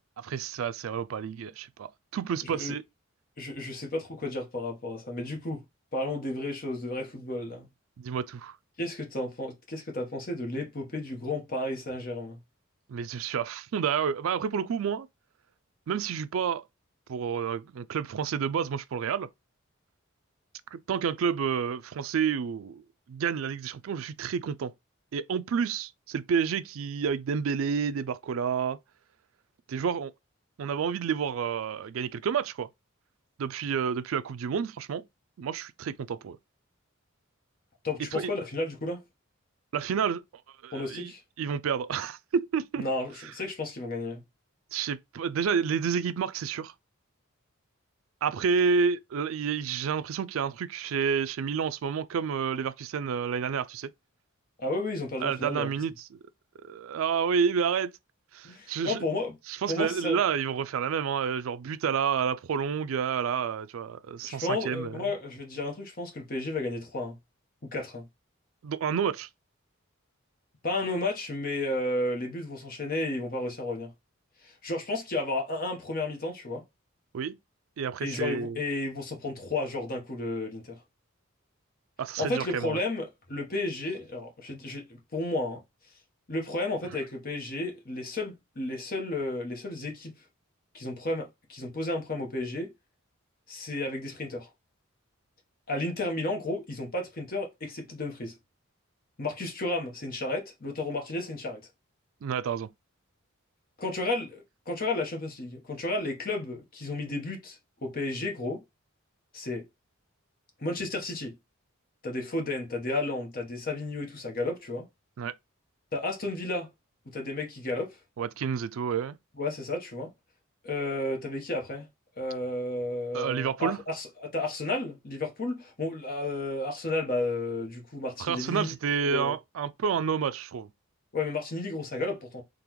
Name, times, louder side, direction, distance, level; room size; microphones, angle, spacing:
voice 1, 0.2-2.8 8.0-8.6 12.9-15.1 15.9-16.6 17.1-19.3 20.7-22.8 23.1-24.7 25.1-28.8 29.7-30.1 30.6-32.7 33.4-35.0 35.4-36.4 38.1-38.3 39.7-40.2 40.6-41.1 41.4-42.9 44.7-46.7 48.2-53.9 55.2-56.2 56.6-57.9 58.3-59.0 59.5-65.0 68.6-69.3 77.1-77.4 77.8-78.6 82.0-82.8 102.2-102.7 115.2-115.3 118.2-119.2 123.1-123.8 128.2-130.7, right 6 dB, 75° right, 0.4 m, -29 dB
voice 2, 2.4-2.7 3.4-5.6 5.9-7.7 8.8-12.4 37.8-39.0 40.7-41.2 42.8-44.2 54.6-55.7 58.4-59.3 59.7-60.2 64.2-67.2 67.7-68.0 70.6-73.9 74.4-76.6 78.0-80.8 82.2-85.6 86.3-90.1 90.7-92.7 93.5-94.5 95.7-98.4 99.2-101.6 103.8-108.6 109.3-109.7 110.6-111.4 112.0-114.9 115.9-116.7 117.1-118.0 119.4-120.1 120.6-121.9 122.2-128.7 129.0-129.3 131.1-132.4, left 2 dB, 45° left, 1.1 m, -32 dB
3.8 x 3.3 x 3.1 m
head